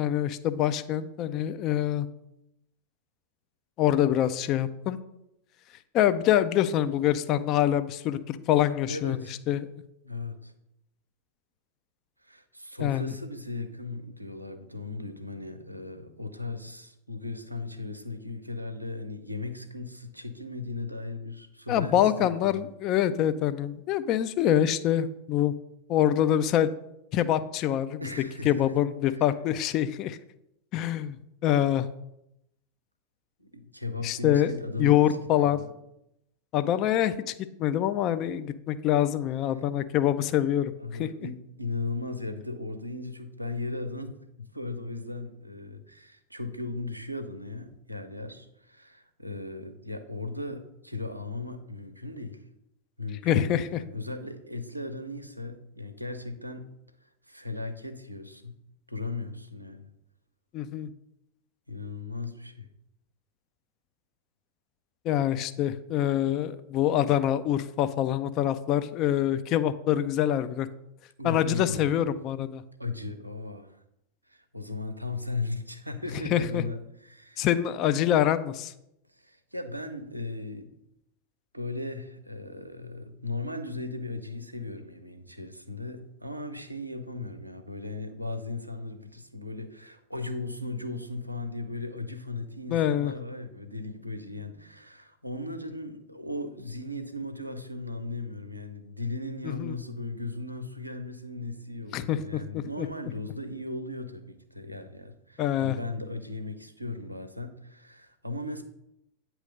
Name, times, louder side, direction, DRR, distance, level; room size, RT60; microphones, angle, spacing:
voice 1, 0.0-2.1 3.8-5.0 5.9-9.2 9.5-9.7 12.8-13.1 21.7-25.5 25.9-26.7 27.1-28.0 28.4-30.2 30.7-31.2 31.4-31.9 34.0-34.5 34.8-35.6 36.5-37.3 37.6-40.7 41.0-41.1 53.2-53.8 60.5-60.9 65.1-70.7 71.2-72.6 76.3-76.6 77.4-78.7 92.7-93.1 99.4-99.7 101.9-102.9 105.4-105.8, left 11 dB, 35° left, 12 dB, 0.4 m, -25 dB
voice 2, 8.9-9.6 10.0-10.5 12.2-22.6 28.0-28.7 29.1-29.3 33.4-35.2 35.4-35.7 40.8-52.4 53.0-56.7 57.0-58.6 58.9-59.9 61.7-62.7 71.2-72.0 72.8-73.8 74.3-77.5 79.1-80.7 81.5-108.6, left 2 dB, 85° right, 6 dB, 0.7 m, -37 dB
8.8 x 3.1 x 6.4 m, 0.83 s
figure-of-eight pair, 90°, 0 cm